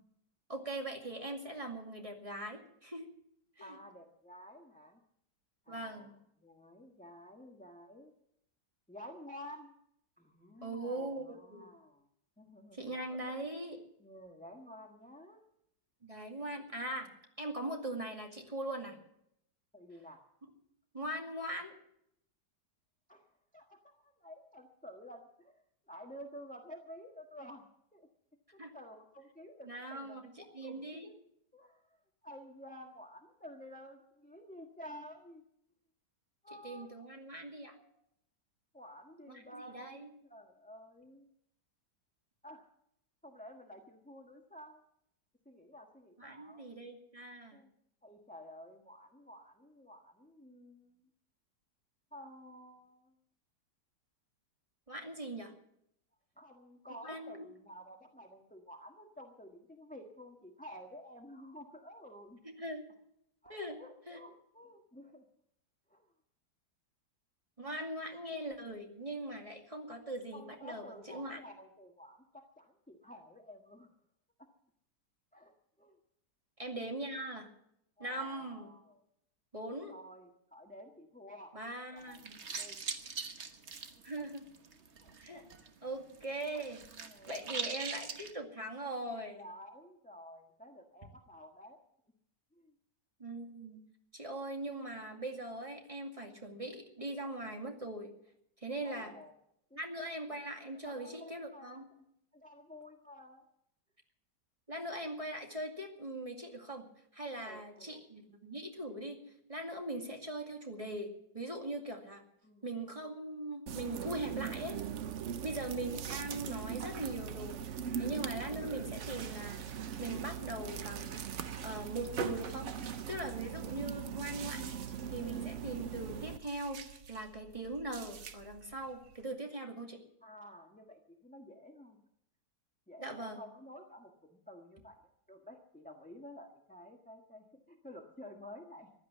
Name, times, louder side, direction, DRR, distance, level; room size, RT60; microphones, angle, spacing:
voice 1, 0.5-3.1 3.6-3.8 5.7-6.1 10.6-11.7 12.7-13.8 16.0-17.1 17.4-19.0 20.9-21.7 28.6-28.7 29.6-31.1 36.6-37.7 39.3-40.1 46.2-47.6 54.9-55.5 57.0-57.4 62.6-62.8 63.5-63.8 64.1-64.2 67.6-71.4 76.6-77.5 78.0-78.7 79.5-79.9 81.5-82.3 84.0-84.4 85.2-85.4 85.8-86.8 87.3-89.4 93.2-93.8 94.1-98.1 98.6-99.1 99.7-101.9 104.7-106.8 107.1-109.2 109.5-112.2 112.6-114.8 115.4-117.6 118.0-119.7 120.0-122.7 123.1-124.7 125.1-130.0 133.0-133.4, right 1 dB, 20° right, 2 dB, 2.3 m, -41 dB
voice 2, 3.6-5.0 5.6-8.1 8.9-9.7 10.2-12.1 12.4-13.0 14.0-15.4 19.7-20.2 23.1-23.3 23.5-28.1 28.5-31.2 31.5-32.0 32.2-35.5 36.4-37.0 37.5-37.9 38.7-41.3 42.4-42.7 43.2-44.8 45.4-46.7 47.5-47.7 48.0-51.0 52.1-53.2 56.4-62.4 63.4-65.2 65.9-66.1 70.3-73.9 74.4-74.5 75.3-76.0 78.0-79.0 79.9-81.5 81.9-82.8 83.9-84.0 85.0-85.5 86.9-87.6 89.4-91.8 92.5-92.7 98.8-99.3 99.7-100.4 100.8-102.1 102.3-103.4 107.4-108.0 112.4-112.7 115.3-115.6 130.2-132.0 132.9-135.0 135.3-138.9, equal, 5° left, 3 dB, 1.3 m, -52 dB
sound 1, 82.0-85.7 86.0-88.3, right 5 dB, 40° right, 1.4 m, -42 dB
sound 2, 113.7-126.4, right 8 dB, 60° right, 0.8 m, -41 dB
sound 3, 115.6-129.2, right 6 dB, 75° right, 1.8 m, -48 dB
15.5 x 12.0 x 7.3 m, 0.74 s
omnidirectional pair, 1.9 m